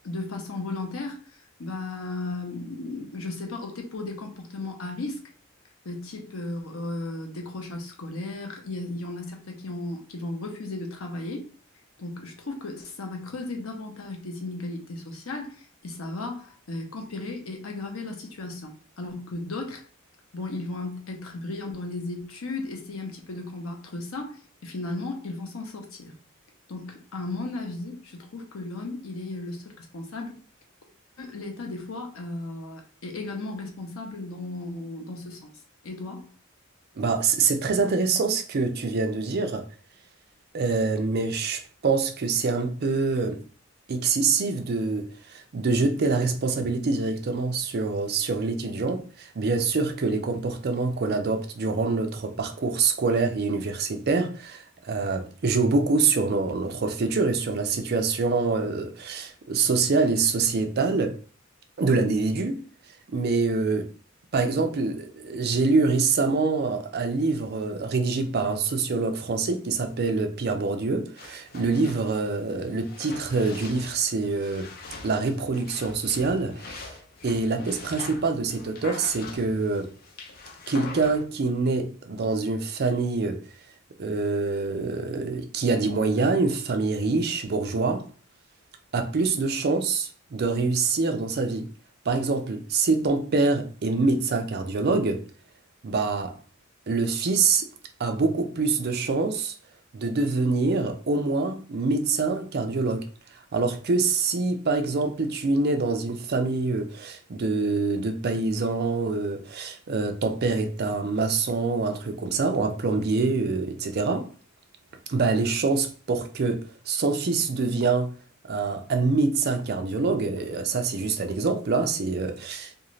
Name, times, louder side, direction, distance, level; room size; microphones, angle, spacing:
voice 1, 0.0-1.2 1.6-5.2 5.8-11.5 12.0-19.9 20.3-26.1 26.7-30.4 31.2-35.5 35.8-36.3, left 2 dB, 80° left, 0.7 m, -35 dB
voice 2, 37.0-39.6 40.5-43.4 43.9-61.2 61.8-62.6 63.1-63.9 64.3-74.7 75.0-76.9 77.2-79.9 80.7-83.4 84.0-88.0 88.9-91.7 92.1-95.2 95.8-96.3 96.9-97.6 98.0-99.5 99.9-103.1 103.5-114.3 115.1-118.1 118.5-122.8, right 4 dB, 50° right, 0.5 m, -25 dB
sound 1, 71.2-81.2, left 3 dB, 45° left, 0.5 m, -43 dB
2.5 x 2.4 x 3.0 m
head